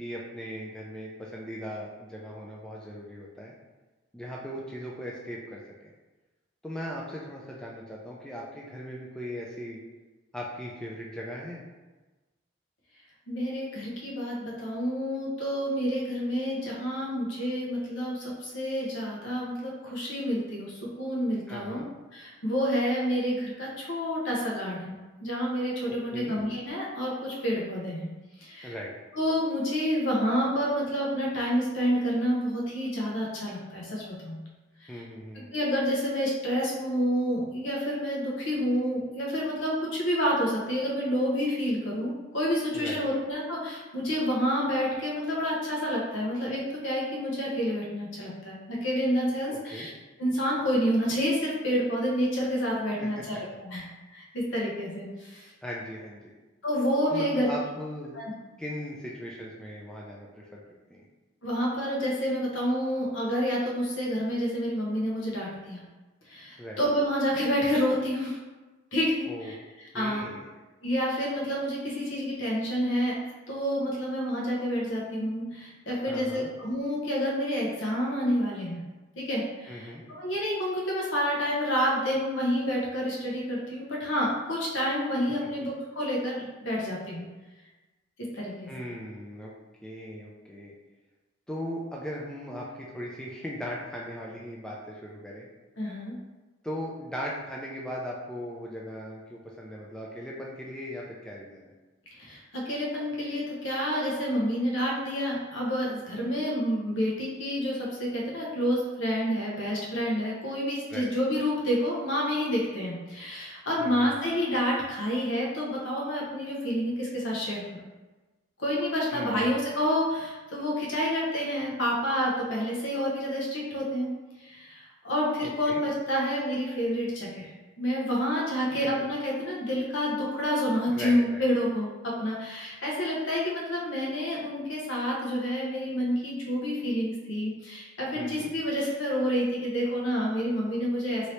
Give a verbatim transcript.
कि अपने घर में एक पसंदीदा जगह होना बहुत ज़रूरी होता है, जहाँ पे वो चीज़ों को एस्केप कर सकें। तो मैं आपसे थोड़ा-सा जानना चाहता हूँ कि आपके घर में भी कोई ऐसी आपकी फ़ेवरेट जगह है? मेरे घर की बात बताऊँ तो मेरे घर में जहाँ मुझे मतलब सबसे ज़्यादा मतलब खुशी मिलती हो, सुकून मिलता हाँ, हो, हाँ। वो है मेरे घर का छोटा-सा गार्डन, जहाँ मेरे छोटे-मोटे ओके, गमले हैं और कुछ पेड़-पौधे हैं। राइट। तो मुझे वहाँ पर मतलब अपना टाइम स्पेंड करना बहुत ही ज़्यादा अच्छा लगता है, सच बताऊँ तो। हुँ, हुँ, हुँ। क्योंकि अगर जैसे मैं स्ट्रेस में हूँ या फिर मैं दुखी हूँ या फिर मतलब कुछ भी बात हो सकती है, अगर मैं लो भी फील करूँ, कोई भी सिचुएशन राइट। होती है ना, तो मुझे वहाँ बैठ के मतलब बड़ा अच्छा-सा लगता है। मतलब एक तो क्या है कि मुझे अकेले बैठना अच्छा लगता है। अकेले इन द सेंस ओके। इंसान कोई नहीं होना चाहिए, सिर्फ़ पेड़-पौधे, नेचर के साथ बैठना अच्छा लगता है, इस तरीके से। हाँ जी, हाँ जी। तो वो तो मेरे मतलब घर आप हाँ जी। किन सिचुएशंस में वहाँ जाना प्रेफ़र करती हैं? वहाँ पर जैसे मैं बताऊँ, अगर या तो मुझसे घर में जैसे मेरी मम्मी ने मुझे डाँट दिया, तो राइट। मैं वहाँ जाके बैठ के रोती हूँ, ठीक है? ओके। हाँ, या फिर मतलब मुझे किसी चीज़ की टेंशन है, तो मतलब मैं वहाँ जाके बैठ जाती हूँ। या फिर हाँ, जैसे हाँ। कहूँ कि अगर मेरे एग्ज़ाम आने वाले हैं, ठीक है? हुँ, हुँ। तो मैं ये नहीं कहूँगी कि मैं सारा टाइम रात-दिन वहीं बैठकर स्टडी करती हूँ, बट हाँ, कुछ टाइम वहीं अपनी बुक्स को लेकर बैठ जाती हूँ, इस तरीके से। हुँ, ओके, ओके। तो अगर हम आपकी थोड़ी-सी डाँट खाने वाली ही बात से शुरू करें, हाँ, हाँ। तो डाँट खाने के बाद आपको वो जगह क्यों पसंद है? मतलब अकेलेपन के लिए या फिर क्या रीज़न है? अकेलेपन के लिए तो क्या, जैसे मम्मी ने डाँट दिया, अब घर में उम, बेटी की जो सबसे कहते हैं ना क्लोज़ फ्रेंड है, बेस्ट फ्रेंड है, कोई भी ज राइट। जो भी रूप देखो माँ में ही दिखते हैं। और हुँ, माँ हुँ। से ही डाँट खाई है, तो बताओ मैं अपनी जो फीलिंग है किसके साथ शेयर करूँ? कोई नहीं बचता, भाइयों से हुँ। कहो तो वो खिंचाई करते हैं, पापा तो पहले से ही और भी ज़्यादा स्ट्रिक्ट होते हैं। और फिर ओके। कौन बचता है? मेरी फ़ेवरेट जगह। मैं वहाँ जाके अपना कहते हैं ना दिल का दुखड़ा सुनाती राइट, हूँ राइट, पेड़ों राइट। को अपना। ऐसे लगता है कि मतलब मैंने उनके साथ जो है मेरी मन की जो भी फीलिंग्स थी या फिर हुँ, जिस हुँ। भी वज़ह से मैं रो रही थी कि देखो ना मेरी मम्मी ने मुझे ऐसे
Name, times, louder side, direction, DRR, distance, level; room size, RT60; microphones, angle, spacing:
voice 1, 0.0-3.5 4.1-5.9 6.6-9.8 10.3-11.6 21.5-21.9 25.9-26.4 28.6-28.9 34.9-35.5 42.7-43.2 49.5-49.9 53.0-53.2 55.6-56.3 57.1-58.2 58.6-60.6 60.9-61.0 66.6-66.8 69.3-69.6 69.9-70.5 76.1-76.5 79.7-80.0 88.7-89.5 89.8-90.7 91.5-95.5 96.6-101.7 110.9-111.1 113.8-114.1 119.1-119.7 125.4-125.8 128.7-128.9 130.9-131.4 138.2-138.5, equal, 5° left, -4 dB, 0.3 m, -38 dB
voice 2, 13.3-21.8 22.1-24.9 25.2-28.1 28.4-28.7 29.1-34.4 34.8-35.0 35.5-49.9 50.2-53.9 54.1-55.5 56.6-57.5 58.1-58.2 61.4-65.8 66.3-68.4 68.9-69.5 69.9-70.2 70.8-73.2 73.5-78.8 79.2-87.3 88.2-88.7 95.8-96.1 102.1-117.6 118.6-124.1 124.4-127.5 127.8-141.3, equal, 70° left, -3 dB, 0.9 m, -29 dB
2.9 x 2.7 x 3.1 m, 1.2 s
head